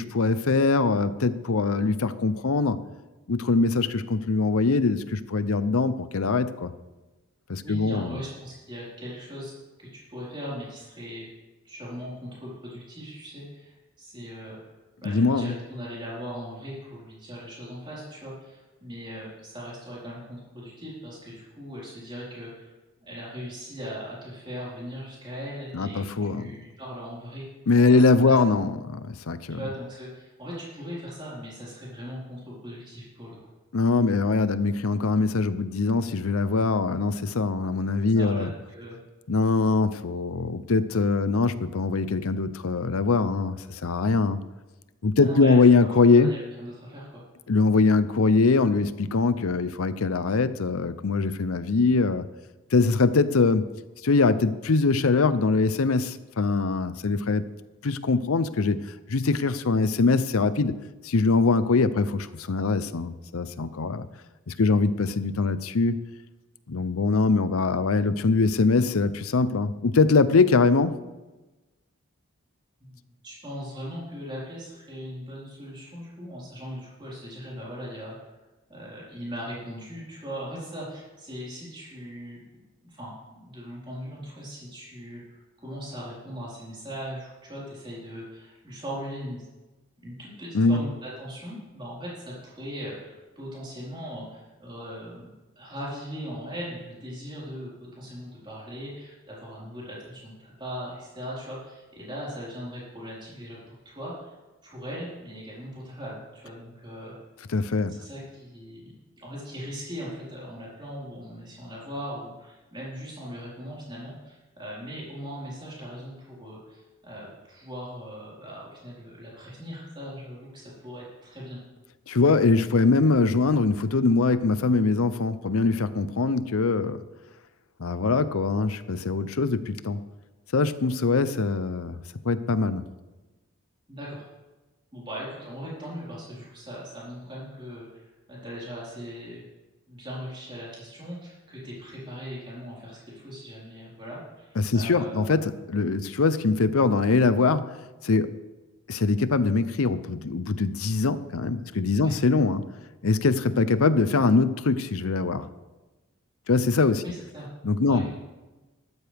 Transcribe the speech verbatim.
je pourrais faire, heu, peut-être pour, heu, lui faire comprendre, outre le message que je compte lui envoyer, de ce que je pourrais dire dedans pour qu'elle arrête, quoi. Parce que Oui, en bon, heu vrai, je pense qu'il y a quelque chose que tu pourrais faire, mais qui serait sûrement contre-productif, tu sais? C'est, heu, bah, limite, dis-moi, j'allais hein? dire d'aller la voir en vrai pour lui dire les choses en face, tu vois? Mais, heu, ça resterait quand même contre-productif parce que du coup, elle se dirait qu'elle a réussi à à te faire venir jusqu'à elle Ah, pas et que faux, hein. tu lui parles en vrai. Mais aller Ça, la ça voir, reste, non, ouais, c'est vrai que tu vois? Donc c'est en fait, tu pourrais faire ça, mais ça serait vraiment contre-productif pour le coup. non, mais regarde, elle m'écrit encore un message au bout de dix ans, si je vais la voir, heu, non, c'est ça, hein, à mon avis, heu, Voilà, donc heu, non, faut ou peut-être, heu, non, je peux pas envoyer quelqu'un d'autre, heu, la voir, hein, ça sert à rien, hein. Ou peut-être non, lui bah, envoyer un voilà, il y courrier. a rien d'autre à faire, quoi. Lui envoyer un courrier en lui expliquant qu'il faudrait qu'elle arrête, heu, que moi j'ai fait ma vie, heu, peut-être ce serait peut-être, heu, si tu veux, il y aurait peut-être plus de chaleur que dans le S M S. Enfin, ça les ferait plus comprendre, parce que j'ai juste écrire sur un S M S, c'est rapide. Si je lui envoie un courrier, après il faut que je trouve son adresse, hein. Ça, c'est encore, heu, est-ce que j'ai envie de passer du temps là-dessus? Donc bon, non, mais on va ouais, l'option du S M S, c'est la plus simple, hein. Ou peut-être l'appeler carrément? Tu penses vraiment que l'appeler serait une bonne solution, du coup? En sachant que, du coup, elle se dirait: «Bah, voilà, il y a, heu, il m'a répondu», tu vois? En fait, c'est ça, c'est si tu enfin, de mon point de vue, en tout cas, si tu commences à répondre à ses messages ou, tu vois, tu essayes de lui formuler une une toute petite Mmh. forme d'attention, bah, en fait, ça pourrait, heu, potentiellement, hem, raviver en elle le désir de potentiellement te parler, d'avoir à nouveau de l'attention de ta part et cetera, tu vois? Et là, ça deviendrait problématique déjà pour toi, pour elle, mais également pour ta femme, tu vois? Donc heu, Tout à fait. c'est ça qui en fait, ce qui est risqué, en fait, en l'appelant ou en essayant de la voir ou même juste en lui répondant finalement, heu, mais au moins en message, tu as raison pour, heu heu, pouvoir, heu, bah, au final, heu, la prévenir. Ça, j'avoue que ça pourrait être très bien. Tu vois? Et je pourrais même, heu, joindre une photo de moi avec ma femme et mes enfants pour bien lui faire comprendre que, heu, bah, voilà quoi, hein, je suis passé à autre chose depuis le temps. Ça, je pense, ouais, ça ça pourrait être pas mal. D'accord. Bon, bah, écoute, en vrai, tant mieux parce que du coup, ça ça montre quand même que, bah, tu as déjà assez bien réfléchi à la question, que tu es préparé également à faire ce qu'il faut si jamais, heu, voilà. Bah, c'est sûr. En Heu, fait, le tu vois, ce qui me fait peur dans aller la voir, c'est si elle est capable de m'écrire au bout de au bout de dix ans quand même, parce que dix ans, ouais, c'est long, hein. Est-ce qu'elle serait pas capable de faire un autre truc si je vais la voir? Tu vois, c'est ça aussi. oui, c'est ça. Donc Ouais. non.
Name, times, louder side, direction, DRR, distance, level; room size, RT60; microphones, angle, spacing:
voice 1, 0.0-2.8 3.3-6.7 7.5-8.2 15.0-15.5 25.7-26.5 27.7-29.6 33.7-38.5 39.3-44.4 45.0-46.3 47.5-52.2 52.7-53.6 54.0-57.4 57.8-58.8 59.1-60.7 61.0-64.1 64.5-66.0 66.7-70.9 90.5-90.8 107.5-108.0 122.1-127.0 127.8-130.0 130.5-132.0 132.2-132.8 144.6-145.4 145.7-147.7 148.0-148.3 148.9-152.6 153.0-155.5 156.5-157.0 157.6-158.1, left 4 dB, 80° left, 14 dB, 0.6 m, -22 dB
voice 2, 7.5-9.5 9.8-11.3 11.6-14.7 15.0-22.7 23.0-27.4 27.8-28.0 28.2-28.4 29.5-33.4 38.1-39.0 45.2-45.6 46.1-47.2 72.8-78.3 78.7-89.5 90.0-95.3 95.6-104.4 104.6-107.1 108.0-121.6 133.9-134.2 134.9-139.4 139.9-145.3 152.0-152.1 157.0-157.5 157.8-158.2, equal, 20° right, -6 dB, 4.4 m, -39 dB
13.5 x 12.5 x 3.5 m, 1.1 s
head